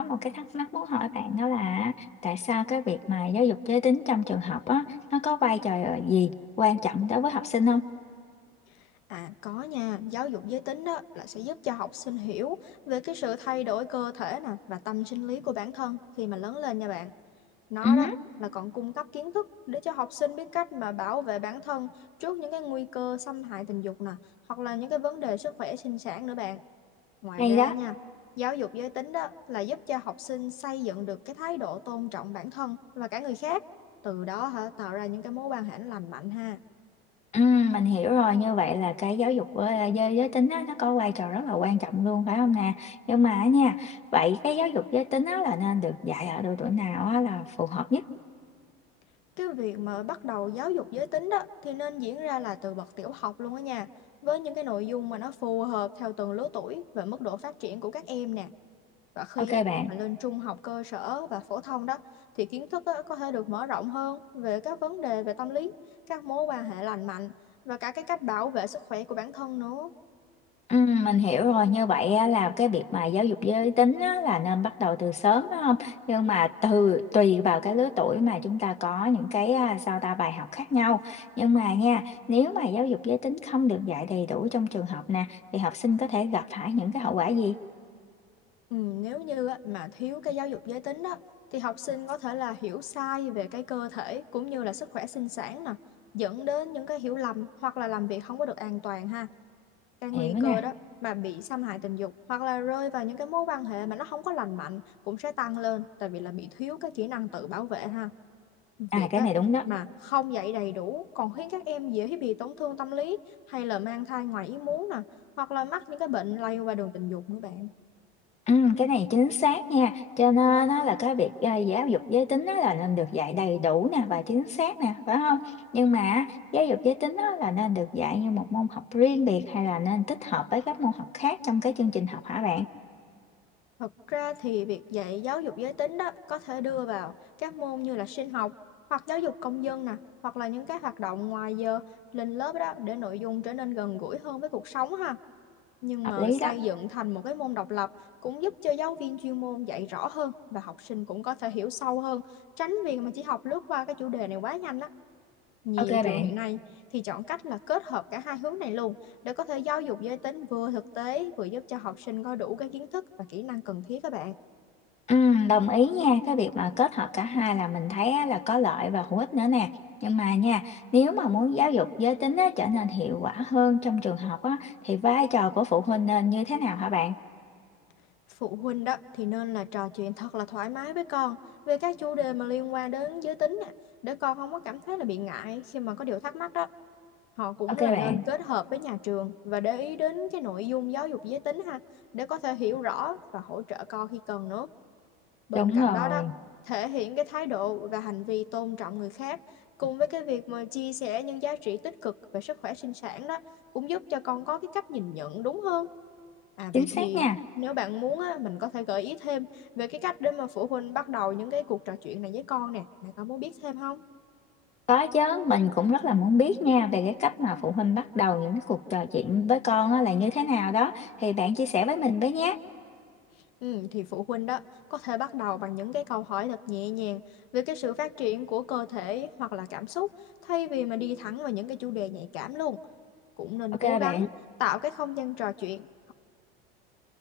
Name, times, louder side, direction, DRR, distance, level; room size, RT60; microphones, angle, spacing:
voice 1, 0.0-6.3 6.6-7.8 17.8-18.1 27.4-27.8 37.3-48.0 59.4-59.9 70.7-87.6 100.1-100.6 108.9-109.6 118.5-125.4 125.7-132.7 146.0-146.5 155.8-156.3 165.1-169.7 170.0-177.2 187.7-188.2 195.5-196.3 206.7-207.4 214.9-222.6 233.8-234.3, left 7 dB, 20° left, 7 dB, 0.8 m, -25 dB
voice 2, 9.1-17.1 17.7-18.1 18.4-21.9 22.2-24.2 24.5-26.6 27.2-28.0 28.4-33.6 34.0-36.6 49.4-53.9 54.2-58.5 59.2-59.6 59.9-62.0 62.4-65.7 66.1-67.3 67.7-69.9 88.7-91.2 91.5-95.8 96.1-99.3 100.0-100.7 101.0-108.1 108.8-109.3 109.7-113.2 113.5-115.0 115.4-117.7 133.8-137.1 137.4-138.5 138.9-141.8 142.1-145.2 145.8-147.9 148.2-152.2 152.6-154.9 155.6-156.6 156.9-159.0 159.2-163.0 163.3-164.3 178.3-181.4 181.7-183.7 184.0-186.7 187.4-191.8 192.1-194.7 195.5-196.2 196.6-199.4 199.8-203.4 203.7-205.9 206.6-207.3 207.6-214.0 223.6-224.6 224.9-227.2 227.5-230.1 230.4-232.8 233.4-234.3 234.6-236.1, left 14 dB, 75° left, 9 dB, 0.8 m, -32 dB
29.0 x 28.5 x 5.8 m, 2.2 s
hypercardioid pair, 95°, 31 cm